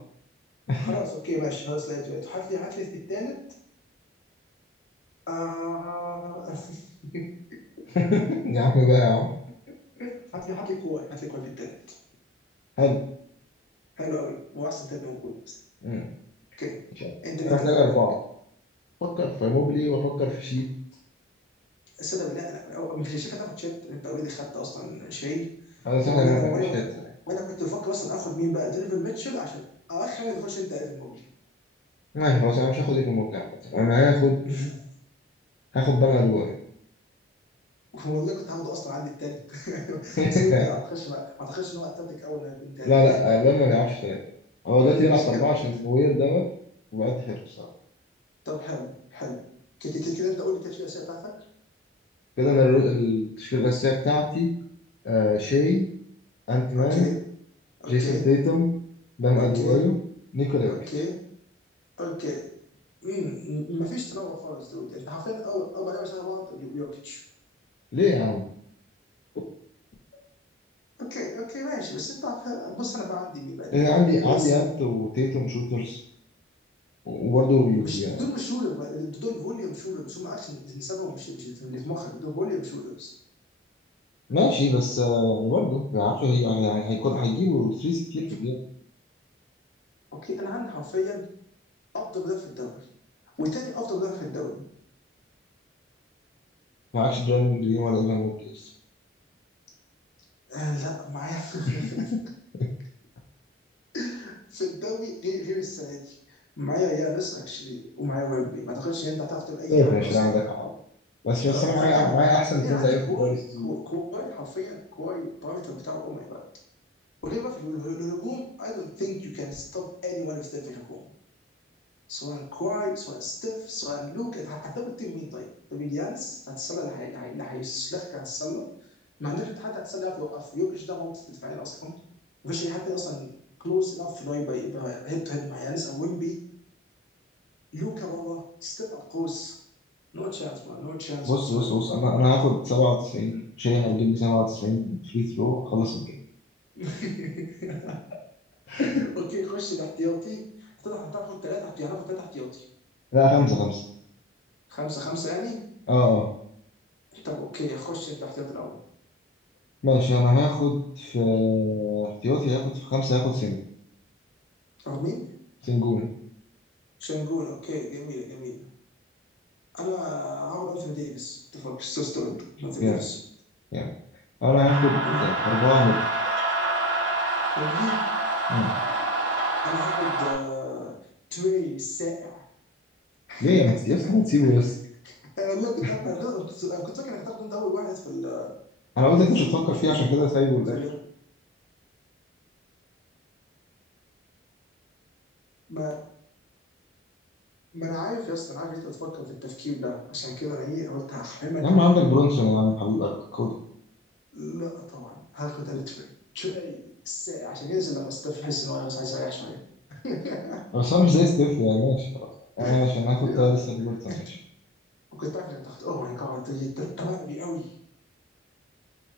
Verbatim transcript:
خلاص اوكي ماشي، خلاص لقيته. هات لي هات لي التالت. آه... يا عم بقى يا عم. هات لي هات لي كواي هات لي كواي في التالت. حلو. حلو قوي، هو احسن تالت موجود. امم اوكي. انت محتاج أربعة. فكر في موبلي وفكر في شيت. السبب لا لا مش شايف هتاخد شيت، انت اوريدي خدت اصلا شيء. هذا سهل انك تاخد شيت. وانا كنت بفكر اصلا اخد مين بقى، ديفيد ميتشل، عشان اخر ما تخش انت في موبلي. ماشي خلاص انا مش هاخد ايه في موبلي، انا هاخد هاخد بقى الوقت. والله كنت هاخده اصلا عندي التالت. ما تخش ما تخش ان هو التالت اول ما يكون تالت. لا لا لا ما يلعبش تالت، هو دلوقتي يلعب أربعة عشان فوير دوت وبعد حلو الصراحه. طب حلو حلو كده كده. انت قول لي التشكيله الاساسيه بتاعتك. كده انا التشكيله الاساسيه بتاعتي آه شي، انت مان، جيسون تيتم، بام ادوايو، نيكولا يوكيتش. اوكي اوكي امم مفيش تنوع خالص دلوقتي، انت حرفيا اول اول لعبه شبه بعض يوكيتش. ليه يا عم؟ اوكي اوكي ماشي، بس انت بص انا بقى عندي مين بقى؟ انا عندي عندي انت وتيتم شوترز وبرضه يوكيتش. دول مش شولر، دول فوليوم شولر، بس هم اكشن نسبهم مش اللي في مخك، دول فوليوم شولرز. ماشي بس برضه ما اعرفش يعني هيكون هيجيبوا ثلاثة كتير في الجيم. اوكي انا عندي حرفيا افضل مدافع في الدوري وتاني افضل مدافع في الدوري. معكش جون جرين ولا ايفان موبليز؟ آه لا معايا في الدوري غير غير السنه دي معايا يانس اكشلي ومعايا ويمبي. ما اعتقدش ان انت هتعرف تقول اي حاجه. ماشي عندك حق، بس بس انا معايا معايا احسن ثلاثه لعيبه في الدوري. كواي حرفيا كواي البارامتر بتاعه او ماي جاد. وغير بقى في الهجوم I don't think you can stop anyone في الهجوم، سواء كواي سواء ستيف سواء لوك. هتعتبر تيم مين طيب؟ طب يانس هتسلى اللي هيسلخك على السله، ما عندكش حد هتسلى في يوكيتش، ده منطقه دفاعيه اصلا، مفيش اي حد اصلا كلوز انف اللي هو يبقى هيد تو هيد مع يانس او ويمبي. لوكا بابا ستيب اب قوس، نو تشانس مان نو تشانس. بص بص بص انا انا هاخد سبعة وتسعين، شيء هيجيب لي سبعة وتسعين فري ثرو خلص الجيم. اوكي خش الاحتياطي. هتاخد ثلاثة احتياطي، هتاخد ثلاثة احتياطي. لا خمسة خمسة خمسة خمسة يعني؟ اه طب اوكي خش انت احتياطي الاول. ماشي انا هاخد في احتياطي، هاخد في خمسة هاخد سنجون. اه مين؟ سنجون. شنجون اوكي جميل جميل. انا هاخد أنثوني ديفيس تفرق ستورد أنثوني ديفيس. يعني انا هاخد أربعة مد. انا هاخد تري ساقع. ليه يا يا اسطى تسيبه بس؟ والله كنت انا كنت فاكر انك هتاخد انت اول واحد في ال انا قلت انت مش هتفكر فيه عشان كده سايبه للاخر. ما ما انا عارف يا اسطى، انا عارف انت بتفكر في التفكير ده، عشان كده انا ايه قلت هحرمك. يا عم عندك برونسون يا عم حبيبك خد. لا طبعا هاخد انا تري تري الساعة عشان ينزل لما ستيف يحس ان هو بس عايز يريح شويه. بس انا مش زي ستيف يعني. ماشي خلاص ماشي انا هاخد ده لسه برونسون. ماشي وكنت عارف انك تاخد. اوه ماي جاد انت تمام قوي.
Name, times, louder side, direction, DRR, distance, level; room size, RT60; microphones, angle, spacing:
voice 1, 0.8-3.4 5.3-7.6 9.7-11.8 14.0-15.5 16.6-16.8 17.2-17.9 22.0-25.5 26.1-27.0 27.3-31.2 34.4-34.7 37.9-43.2 44.9-45.6 48.5-49.4 49.8-51.4 56.7-57.2 57.8-58.3 59.4-59.9 60.7-61.2 62.0-62.5 63.0-67.2 71.0-73.8 74.2-74.6 77.8-83.1 90.1-91.3 91.9-92.9 93.4-94.7 100.5-102.1 103.9-106.1 106.6-110.3 111.5-112.1 112.5-116.4 117.2-121.0 122.1-128.7 129.2-132.0 132.4-133.4 133.6-136.5 137.7-139.5 140.1-141.8 146.7-148.0 148.8-152.6 154.7-155.7 157.1-158.8 164.8-165.3 167.0-168.7 169.7-173.2 175.0-175.3 177.6-178.1 179.6-181.0 181.3-182.4 183.3-183.7 184.0-184.1 184.4-184.5 185.0-188.5 189.4-190.2 190.7-191.0 195.7-195.9 197.7-202.1 204.3-206.1 206.3-209.6 209.9-210.7 212.6-213.7 214.1-214.3 215.1-217.7, left 2 dB, 75° left, -1 dB, 0.8 m, -32 dB
voice 2, 7.9-9.3 12.8-13.0 15.8-16.1 17.0-17.1 17.4-18.2 19.0-20.7 25.9-26.8 32.1-34.4 35.7-36.5 40.2-40.6 42.8-44.2 44.6-46.4 46.9-47.7 52.4-54.5 55.0-55.9 56.5-57.1 57.9-58.7 59.2-59.9 60.3-60.8 67.9-68.4 73.7-76.0 77.1-78.2 84.3-88.6 96.9-98.5 101.7-101.8 102.6-102.7 109.7-110.7 111.2-113.7 141.3-146.1 148.7-148.9 153.1-153.8 155.9-156.3 159.8-163.6 165.6-166.1 172.8-173.0 173.7-173.9 174.4-176.0 178.5-178.7 183.4-184.7 189.0-190.8 201.6-203.5 210.7-212.1 212.6-214.1, left 3 dB, 55° left, -1 dB, 0.3 m, -22 dB
sound 1, 174.6-180.3, right 2 dB, 75° right, 0.8 m, -26 dB
3.9 x 2.8 x 2.5 m, 0.66 s
head